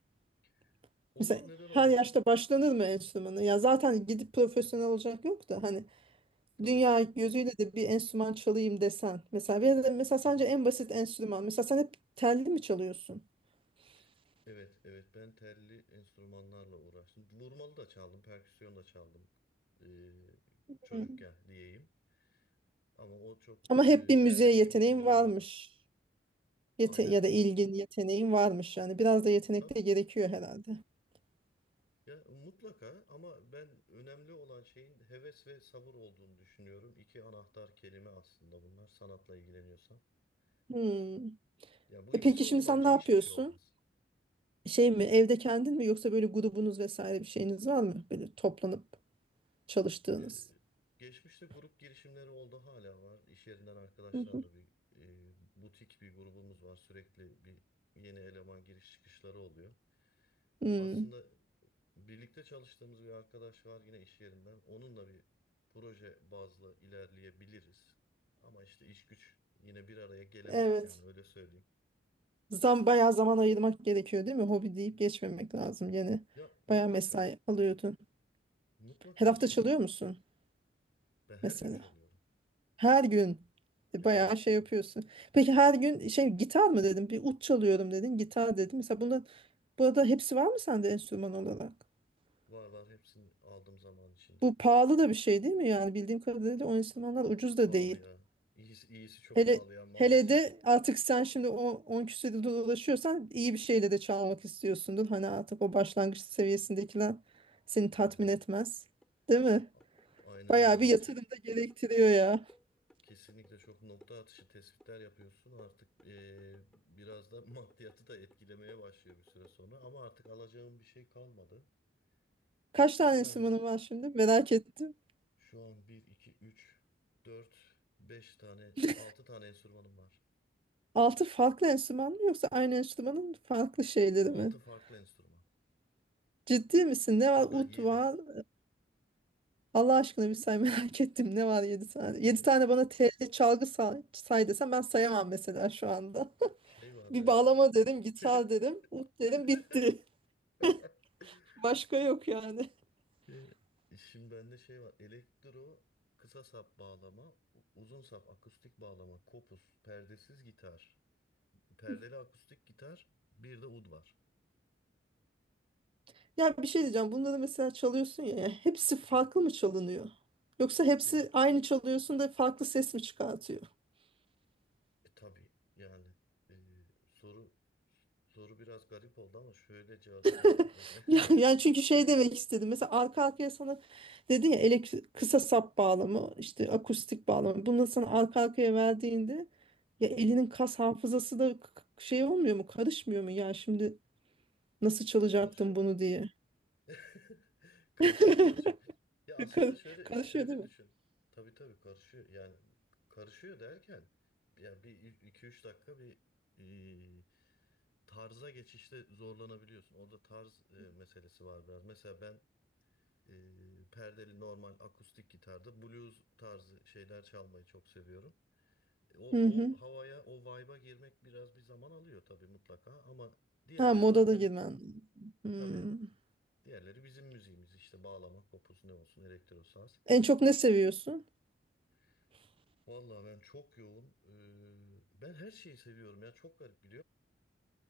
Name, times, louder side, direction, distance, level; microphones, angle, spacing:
voice 1, 1.1-2.1 6.6-6.8 10.3-10.5 14.0-14.1 14.5-19.3 19.8-20.4 20.8-21.9 22.2-22.4 22.9-25.3 26.8-27.2 29.6-29.8 32.1-40.0 40.9-41.0 41.9-43.5 50.1-50.6 51.0-57.6 57.9-59.8 60.0-60.3 60.8-61.7 62.0-65.2 65.7-67.9 68.4-71.6 76.3-77.2 78.8-79.7 81.3-82.2 84.0-84.7 92.5-94.5 97.7-98.2 98.5-100.4 108.0-108.3 110.1-110.9 113.0-121.7 123.2-123.5 125.4-126.8 127.2-130.2 134.2-135.4 137.4-138.1 142.2-142.5 146.8-147.4 148.2-148.6 148.8-148.9 149.3-149.9 150.6-150.9 151.2-151.8 153.3-153.6 153.9-155.8 156.2-160.9 161.8-164.1 169.1-169.2 171.0-171.3 175.2-176.1 176.5-177.6 177.9-178.0 178.3-181.4 182.0-182.1 190.0-190.3 195.4-195.7 196.9-198.8 199.3-200.9 201.3-202.7 203.1-204.1 204.6-206.2 206.6-207.6 208.1-212.4 213.2-218.4 219.1-223.4 223.7-224.5 225.6-225.9 226.6-230.0 232.0-232.2 232.9-237.0, left 2 dB, 60° left, 6.8 m, -54 dB
voice 2, 1.8-5.9 6.6-11.9 12.2-13.2 20.9-21.1 23.7-25.7 26.8-30.8 40.7-41.4 42.2-43.5 44.7-48.8 49.7-50.3 54.1-54.4 60.6-61.1 70.5-70.9 72.5-76.2 76.7-78.0 79.2-80.1 81.4-81.8 82.8-83.4 83.9-89.2 89.8-91.7 94.4-98.0 99.4-99.6 100.0-107.2 107.7-108.7 109.3-109.7 110.5-112.4 122.7-124.9 128.8-128.9 130.9-134.5 136.5-138.2 139.7-144.0 144.3-146.5 147.1-149.9 150.6-150.8 151.6-152.7 166.4-170.1 170.6-173.6 180.2-189.5 190.0-191.6 192.0-194.0 194.8-196.3 198.0-198.5 199.6-199.7 200.1-200.6 219.3-219.7 223.8-226.0 230.1-231.2, right 3 dB, 30° right, 0.5 m, -29 dB
sound 1, 108.2-108.8 109.0-110.6 110.9-113.7 114.0-115.0 115.2-116.8 117.1-118.0 118.3-119.9 120.2-120.4, equal, 5° left, 7.5 m, -65 dB
head